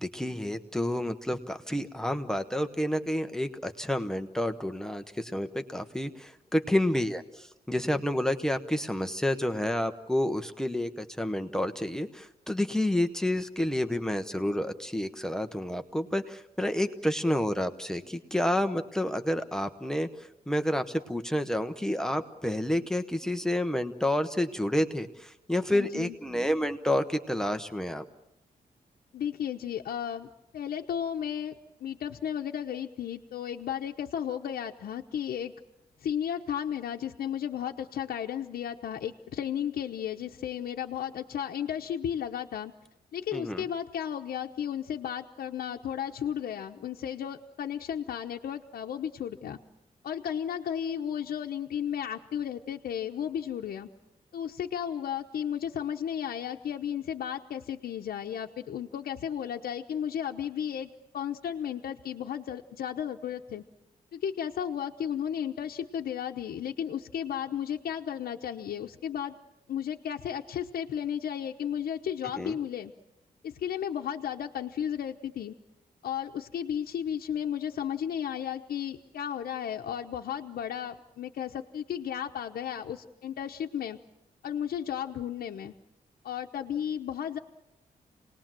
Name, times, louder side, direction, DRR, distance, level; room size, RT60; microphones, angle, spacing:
voice 1, 0.0-20.1 20.5-28.0 43.3-43.6 72.4-72.5, left 1 dB, 5° left, 9 dB, 0.9 m, -29 dB
voice 2, 25.7-26.2 29.1-30.3 30.5-31.5 31.8-35.5 36.0-42.7 43.1-49.6 50.0-53.9 54.3-63.6 64.1-69.3 69.7-72.9 73.4-75.5 76.0-84.0 84.4-85.7 86.2-87.4, left 9 dB, 90° left, 2 dB, 1.0 m, -34 dB
28.5 x 19.5 x 7.6 m, 0.88 s
wide cardioid pair, 165°, 15 cm